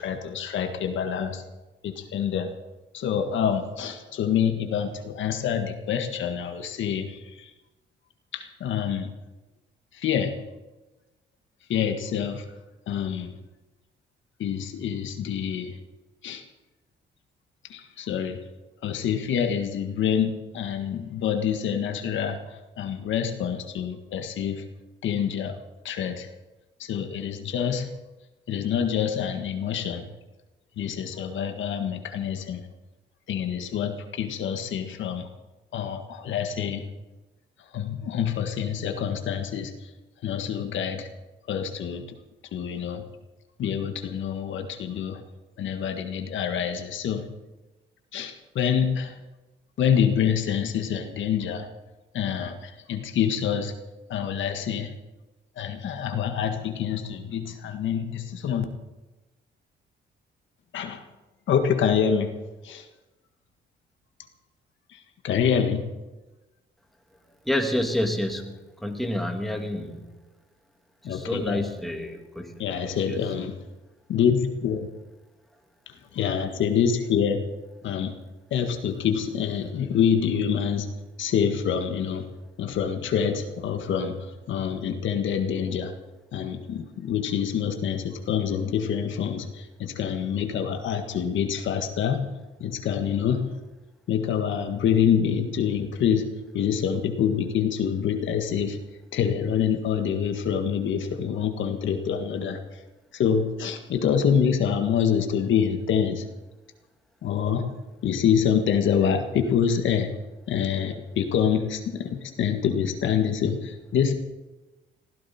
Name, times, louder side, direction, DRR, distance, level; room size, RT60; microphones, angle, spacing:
voice 1, 0.0-1.4 1.8-2.5 2.9-7.5 8.3-9.1 9.9-10.4 11.7-12.5 12.9-13.3 14.4-15.8 16.2-16.4 17.7-18.4 18.8-22.4 22.8-24.6 25.0-25.5 25.8-26.3 26.8-27.9 28.5-30.1 30.8-32.6 33.3-35.3 35.7-36.8 37.7-39.9 40.2-41.1 41.5-42.0 42.5-43.0 43.6-45.2 45.6-47.3 48.1-49.2 49.8-51.7 52.1-53.7 54.1-54.9 55.6-58.6 60.7-61.0 61.5-62.3 62.6-62.8 64.9-65.0 65.2-65.9 71.0-71.6 72.6-73.5 74.1-74.9 76.1-77.4 77.8-78.1 78.5-80.9 81.2-82.2 82.6-84.2 84.5-85.9 86.3-92.3 92.6-93.5 94.1-96.3 96.5-98.8 99.1-102.6 103.1-106.2 107.2-107.7 108.0-110.1 110.5-114.1, left 8 dB, 75° left, 6 dB, 1.7 m, -26 dB
voice 2, 67.4-70.1 71.0-73.2, left 1 dB, ahead, 3 dB, 2.5 m, -29 dB
20.0 x 15.0 x 4.3 m, 1.1 s
cardioid pair, 90°, 20 cm